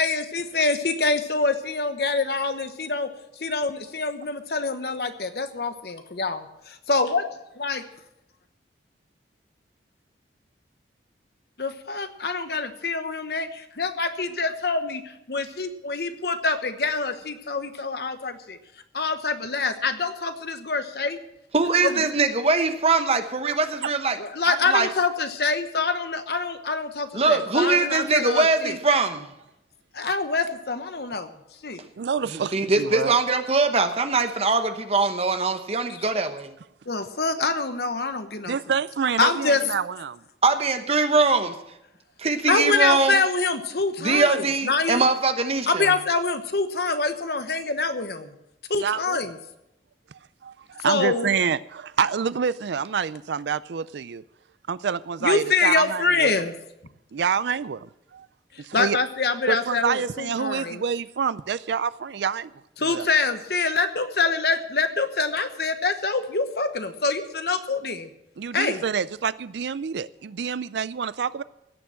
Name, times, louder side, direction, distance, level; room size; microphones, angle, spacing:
voice 1, 0.0-3.1 3.4-7.3 7.6-7.8 11.6-15.0 15.3-18.6 18.9-21.2 21.8-22.0 24.2-28.7 29.9-31.3 31.6-31.8 36.0-36.1 36.9-38.6 39.2-39.6 42.5-45.0 45.7-48.3 48.7-49.4 50.8-51.3 55.2-56.5 58.7-60.8 62.8-68.1 68.5-68.8, left 4 dB, 60° left, 1.1 m, -25 dB
voice 2, 21.5-24.2 24.5-24.9 27.1-29.3 32.3-36.5 40.4-41.6 42.2-43.2 44.0-45.9, right 3 dB, 35° right, 1.0 m, -22 dB
voice 3, 32.0-33.2 38.5-40.2 48.8-49.2 50.4-54.2 54.7-56.3 57.1-58.3 58.6-59.0 59.5-62.5 62.8-63.1 68.4-71.4, right 6 dB, 75° right, 0.4 m, -27 dB
16.5 x 6.9 x 7.4 m
head